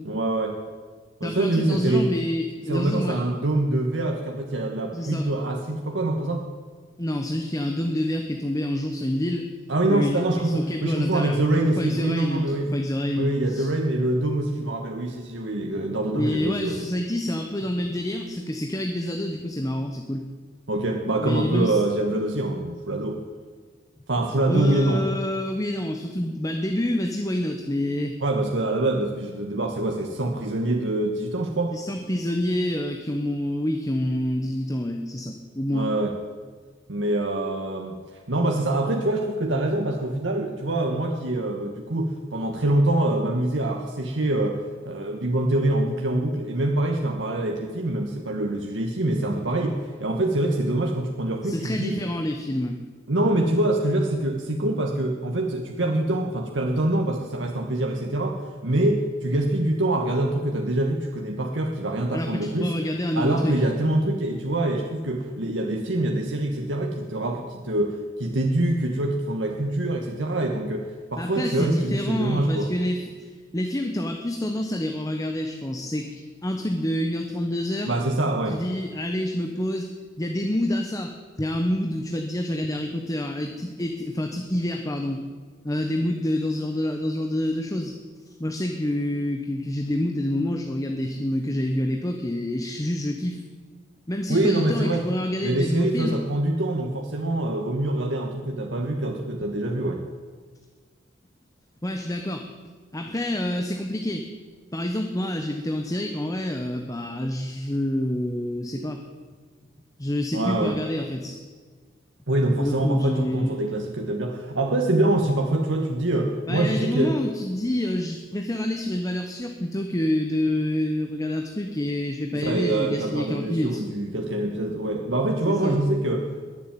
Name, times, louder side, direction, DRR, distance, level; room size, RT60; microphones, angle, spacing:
voice 1, 0.0-0.6 1.2-2.1 2.7-6.4 9.7-12.7 13.1-16.8 20.7-23.2 24.1-25.1 28.2-31.7 35.7-36.1 36.9-38.0 38.3-52.0 53.1-62.7 63.1-72.7 77.9-78.6 94.3-95.1 95.4-100.0 110.3-110.8 112.3-117.2 122.3-126.5, right 1 dB, 70° right, 2 dB, 1.4 m, -25 dB
voice 2, 1.2-3.2 4.9-5.3 7.0-9.5 9.9-11.4 11.8-13.7 16.1-20.2 21.2-21.8 24.5-28.1 31.7-35.9 51.4-52.8 62.1-63.6 71.2-73.1 73.5-77.9 78.5-79.9 80.2-81.1 81.4-85.2 85.6-87.9 88.4-93.4 94.1-96.2 101.8-102.5 102.9-104.3 104.7-109.0 110.0-111.4 112.6-113.6 116.5-123.8 125.5-125.8, left 1 dB, 20° left, 4 dB, 1.0 m, -27 dB
21.5 x 7.4 x 9.1 m, 1.5 s
head